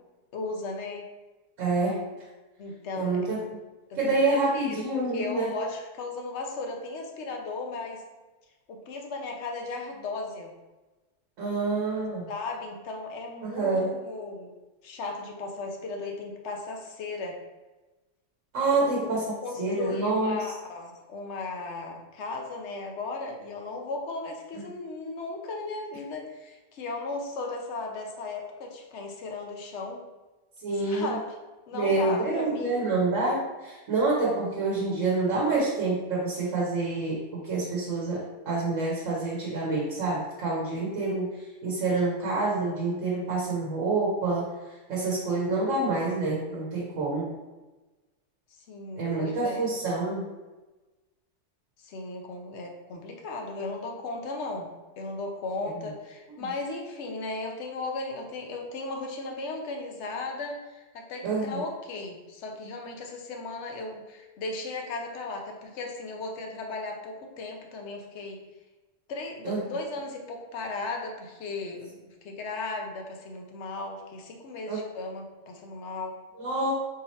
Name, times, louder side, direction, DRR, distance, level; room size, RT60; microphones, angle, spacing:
voice 1, 0.3-1.0 2.6-3.5 3.9-4.8 5.1-8.0 8.7-10.5 12.3-14.5 14.8-17.4 18.8-19.1 19.4-30.0 30.8-31.3 31.7-32.9 48.7-49.7 51.8-68.4 69.1-76.2, left 3 dB, 70° left, 2 dB, 1.0 m, -36 dB
voice 2, 1.6-2.0 2.9-3.4 4.0-5.5 11.4-12.3 13.4-13.9 18.5-19.2 19.6-20.4 30.6-31.2 31.7-41.4 41.6-44.5 44.9-47.3 49.0-50.2 61.2-61.6 69.4-69.6 74.7-74.8 76.4-76.7, right 3 dB, 85° right, -4 dB, 1.3 m, -27 dB
3.8 x 2.8 x 4.1 m, 1.1 s
omnidirectional pair, 1.3 m